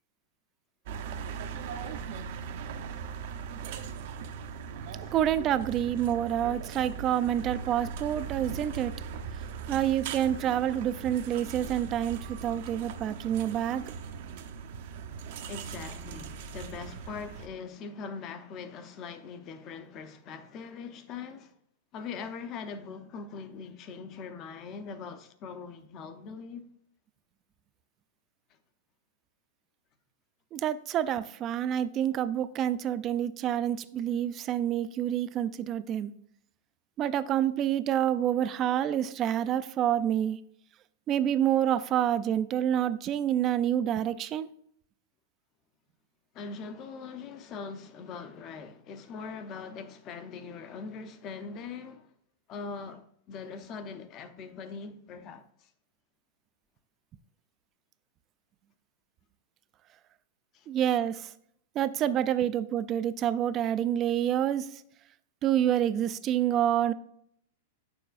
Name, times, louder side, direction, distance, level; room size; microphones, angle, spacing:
sound 1, 0.9-17.5, right 6 dB, 55° right, 0.7 m, -39 dB
voice 1, 5.1-8.9 9.7-13.9 30.5-36.1 37.0-40.4 41.1-44.5 60.7-61.3 61.8-64.7 65.4-66.9, right 10 dB, 30° right, 0.3 m, -28 dB
voice 2, 15.5-21.6 21.9-26.7 46.3-52.1 52.5-55.7 60.5-60.7, left 5 dB, 30° left, 0.6 m, -42 dB
9.1 x 6.9 x 2.4 m
supercardioid pair, 150°, 0 cm